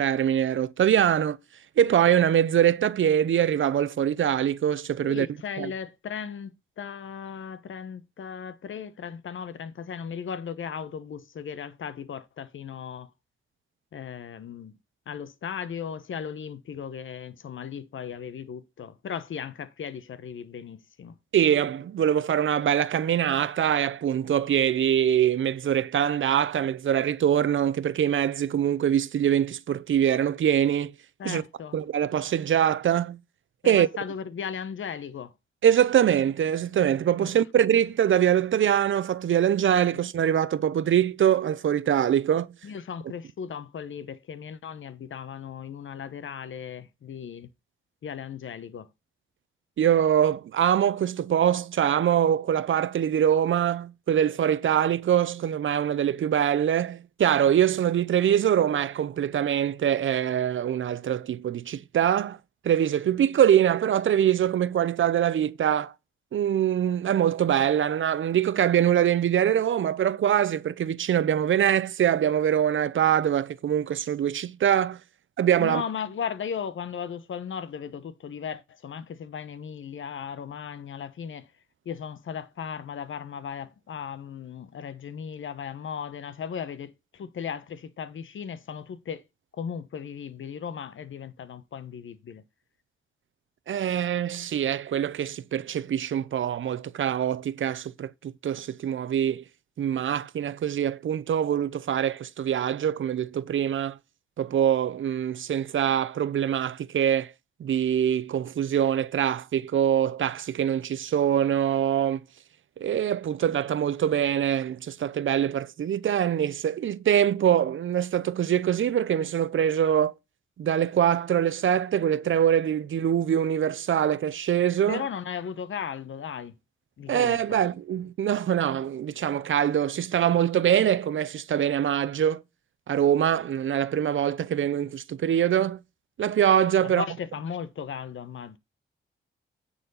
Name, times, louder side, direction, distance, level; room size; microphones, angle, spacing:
voice 1, 0.0-1.4 1.8-5.3 5.6-5.7 21.3-30.9 31.2-31.4 31.7-33.2 33.6-33.9 35.6-42.5 49.8-62.4 62.6-65.9 66.3-75.0 75.4-75.8 93.7-99.4 99.8-104.0 104.4-107.3 107.6-112.2 112.8-120.1 120.6-125.0 127.1-132.4 132.9-135.8 136.2-137.1, right 10 dB, 70° right, 0.7 m, -23 dB
voice 2, 5.0-13.1 13.9-14.8 15.1-21.1 31.2-31.8 33.6-35.3 37.2-37.3 39.9-40.0 42.6-47.5 48.0-48.9 75.6-81.5 81.8-89.2 89.5-92.4 124.9-126.5 127.0-127.6 136.8-138.6, left 7 dB, 70° left, 1.0 m, -36 dB
9.3 x 4.3 x 5.5 m
cardioid pair, 55°, 21 cm